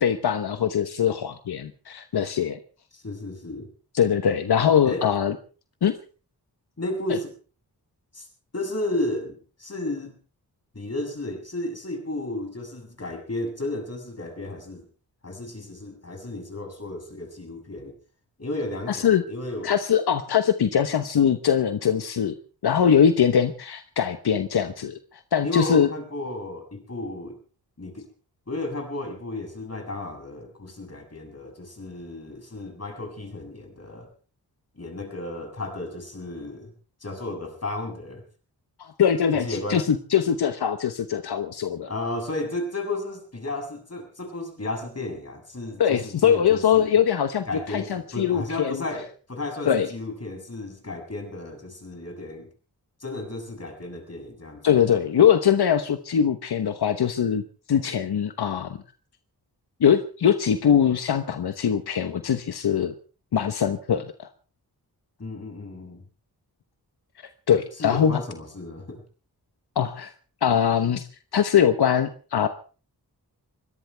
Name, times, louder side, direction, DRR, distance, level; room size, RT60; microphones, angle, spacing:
voice 1, 0.0-2.6 3.9-5.3 5.8-5.9 18.9-19.2 19.6-22.3 22.6-25.0 25.3-25.9 38.8-41.9 45.8-47.4 47.7-48.8 49.7-49.9 54.6-57.4 57.7-58.8 59.8-62.9 63.3-64.3 67.5-68.2 69.8-70.1 70.4-71.1 71.3-72.5, left 8 dB, 85° left, 9 dB, 1.1 m, -22 dB
voice 2, 2.9-3.7 4.8-5.1 6.8-7.3 8.1-8.3 8.5-10.1 10.7-14.8 15.2-18.0 18.4-19.7 25.4-27.4 27.8-28.1 28.5-34.1 34.7-36.7 37.0-38.2 39.3-39.9 41.8-46.9 47.5-52.5 53.0-54.6 65.2-66.0 67.8-69.0, left 2 dB, 40° left, 3 dB, 7.5 m, -33 dB
23.0 x 17.5 x 3.4 m, 0.38 s
cardioid pair, 65°, 38 cm